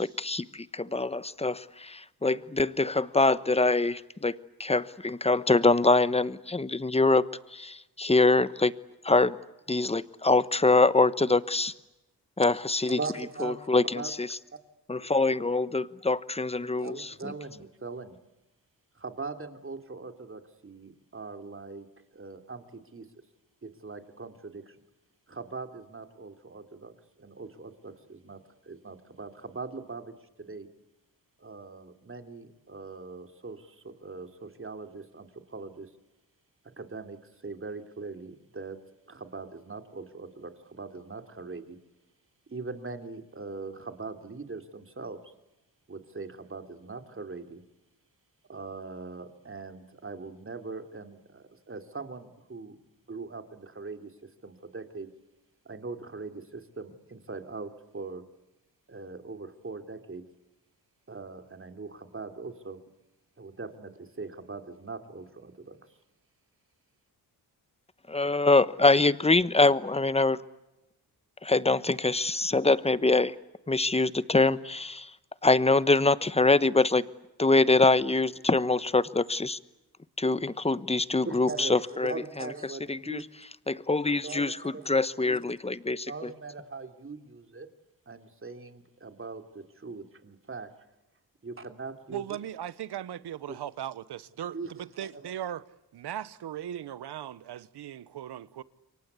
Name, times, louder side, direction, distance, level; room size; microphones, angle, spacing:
voice 1, 0.0-7.2 7.5-8.7 9.0-9.4 9.7-11.7 12.4-13.0 13.4-14.3 14.9-17.3 68.1-70.4 71.4-73.3 73.7-75.1 75.4-77.0 77.4-79.6 80.2-82.5 82.9-83.2 83.7-86.1, left 3 dB, 15° left, 1.1 m, -24 dB
voice 2, 13.0-13.6 14.0-14.1 16.8-18.2 18.9-21.9 22.1-23.1 23.6-24.8 25.3-28.4 28.6-30.7 31.4-35.9 36.8-38.8 39.1-41.8 42.5-45.3 45.9-47.6 48.5-52.8 53.1-54.1 54.4-55.1 55.6-58.2 58.9-60.2 61.1-62.8 63.4-65.8 81.2-81.8 82.1-83.2 84.2-84.9 85.3-85.5 86.1-87.7 88.1-90.7 91.4-92.2 93.5-93.6 94.5-94.7 95.0-95.2, right 4 dB, 35° right, 3.1 m, -41 dB
voice 3, 92.1-95.6 95.9-98.6, right 11 dB, 85° right, 1.1 m, -38 dB
28.5 x 23.5 x 8.3 m
cardioid pair, 85°, 39 cm